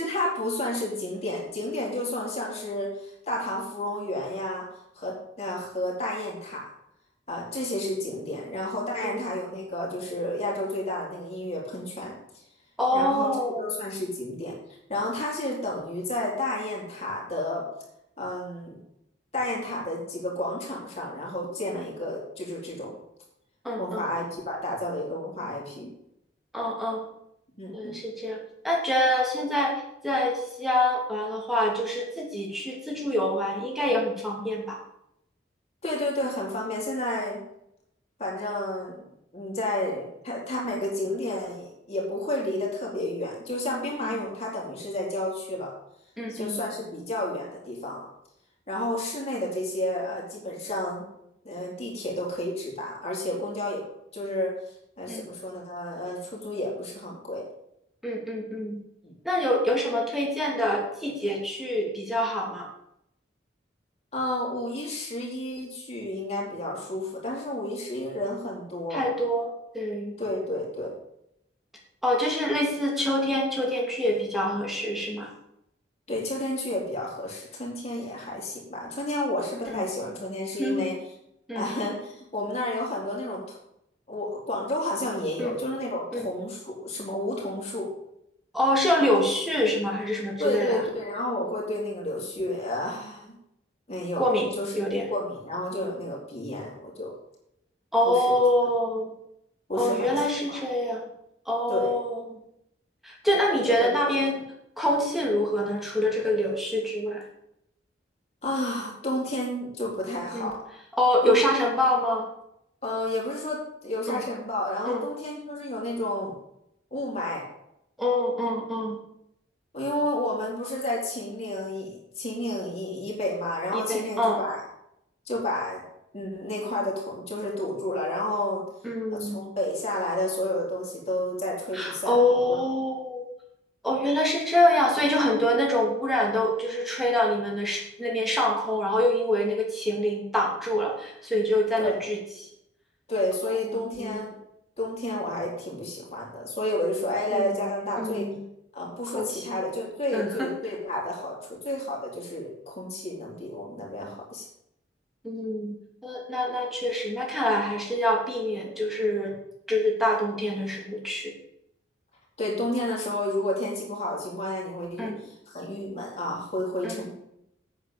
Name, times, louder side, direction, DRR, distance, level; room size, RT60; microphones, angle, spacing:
voice 1, 0.0-4.7 5.0-6.6 7.3-12.2 12.9-14.5 14.9-17.6 18.2-18.8 19.3-22.9 23.8-25.9 27.6-28.0 35.8-37.4 38.2-45.7 46.3-48.1 48.7-51.1 51.4-53.8 54.1-54.5 55.0-57.4 59.0-59.1 64.1-69.1 70.2-71.0 76.1-80.9 81.5-83.6 84.1-87.9 90.4-93.3 93.9-97.1 98.0-98.2 99.7-100.2 100.5-100.6 101.7-101.9 103.7-103.9 108.4-110.6 111.2-111.4 112.8-116.3 116.9-117.4 119.7-124.6 125.3-125.8 126.1-128.6 129.1-132.6 141.8-142.0 143.1-144.4 144.8-148.3 148.7-154.4 162.4-167.1, left 1 dB, 35° left, -3 dB, 4.3 m, -31 dB
voice 2, 12.8-13.7 23.6-24.1 26.5-27.0 27.7-28.4 28.6-34.8 44.0-44.2 46.2-46.6 55.1-55.2 58.0-58.8 59.2-62.7 68.9-70.2 72.0-75.3 79.6-79.8 80.6-80.9 81.5-81.7 85.4-85.5 86.1-86.3 88.5-90.8 94.2-95.1 97.9-99.1 99.7-101.1 101.5-102.2 103.0-104.4 104.8-107.2 110.3-110.5 111.0-112.3 114.1-114.2 114.9-115.0 118.0-119.0 123.7-124.4 128.8-129.4 131.7-133.3 133.8-142.5 144.0-144.2 147.3-147.6 148.0-148.4 149.1-149.4 150.1-150.5 155.2-155.7 156.0-159.3 159.7-161.3 165.0-165.2 166.8-167.0, left 1 dB, ahead, -2 dB, 2.8 m, -26 dB
9.1 x 9.1 x 6.8 m, 0.77 s
head